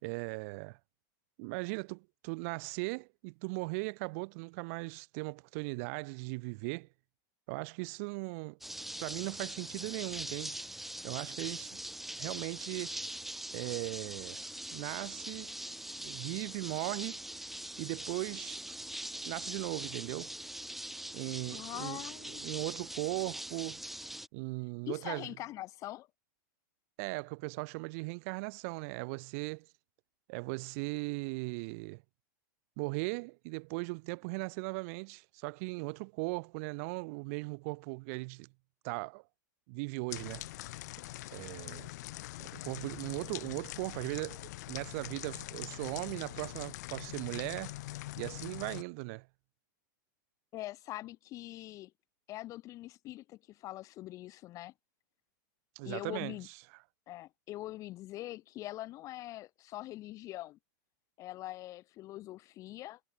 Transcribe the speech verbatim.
É, imagina, tu, tu nascer e tu morrer e acabou, tu nunca mais ter uma oportunidade de viver. Eu acho que isso, não- pra mim, não faz sentido nenhum, entende? Eu acho que a gente realmente é, nasce, vive, morre e depois nasce de novo, entendeu? Em, Ah, em, em outro corpo, em isso é outra. reencarnação? É, o que o pessoal chama de reencarnação, né? É você, é você morrer e depois de um tempo renascer novamente, só que em outro corpo, né? Não o mesmo corpo que a gente tá, vive hoje, né? Um corpo, um outro, um outro corpo. Às vezes nessa vida eu sou homem, na próxima posso ser mulher, e assim vai indo, né? É, sabe que é a doutrina espírita que fala sobre isso, né? E eu ouvi, Exatamente. é, eu ouvi dizer que ela não é só religião, ela é filosofia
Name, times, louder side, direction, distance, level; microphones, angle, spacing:
voice 1, 0.0-0.8 1.4-6.9 7.5-8.6 9.0-10.6 11.0-11.8 12.2-13.0 13.5-14.4 14.7-15.5 16.0-17.2 17.8-18.6 19.3-20.3 21.1-23.8 24.3-25.3 27.0-29.7 30.3-32.0 32.8-38.5 38.8-39.2 39.7-40.5 41.3-41.9 42.4-47.8 48.2-49.3 55.8-56.6, right 30 dB, 50° right, 5.4 m, -38 dB
sound 1, 8.6-24.3, right 1 dB, ahead, 1.6 m, -42 dB
voice 2, 21.5-22.4 24.9-26.1 50.5-51.9 52.3-54.7 55.8-56.5 57.1-60.6 61.2-63.0, left 16 dB, 30° left, 2.1 m, -43 dB
Medium Light Rain, 40.1-48.8, left 18 dB, 60° left, 3.0 m, -43 dB
supercardioid pair, 150°, 10 cm